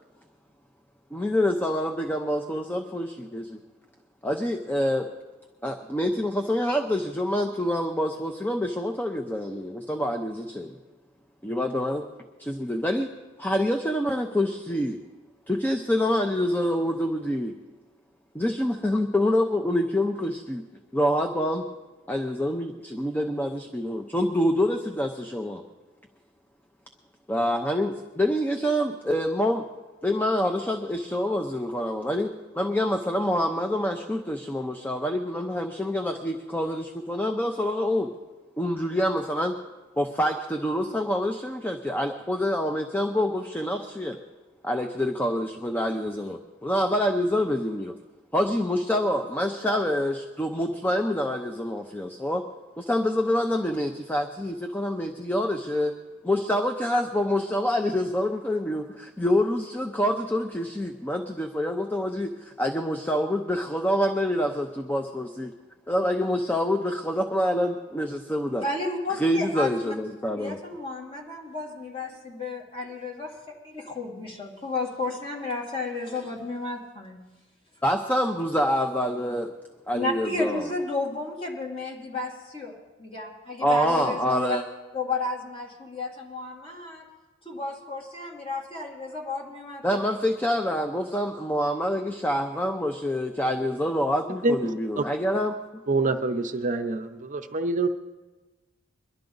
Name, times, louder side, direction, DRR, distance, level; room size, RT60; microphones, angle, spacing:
voice 1, 1.1-3.6 4.2-5.1 5.6-10.8 11.4-12.1 12.4-13.1 13.4-15.0 15.5-17.5 18.3-20.6 20.9-21.6 22.1-25.6 27.3-29.6 30.0-38.1 38.6-39.6 40.0-44.2 44.6-48.0 48.3-52.4 52.8-55.9 56.2-65.5 65.9-68.6 69.2-70.6 77.8-79.5 79.9-80.7 83.6-84.6 89.8-95.5, left 1 dB, 10° left, 5 dB, 0.7 m, -26 dB
voice 2, 68.6-69.9 70.4-77.3 79.9-84.6 84.9-87.1 87.4-90.2, left 3 dB, 30° left, -2 dB, 2.9 m, -32 dB
voice 3, 94.4-95.0 95.9-97.9, right 2 dB, 40° right, 7 dB, 0.7 m, -26 dB
22.5 x 12.0 x 3.9 m, 1.2 s
head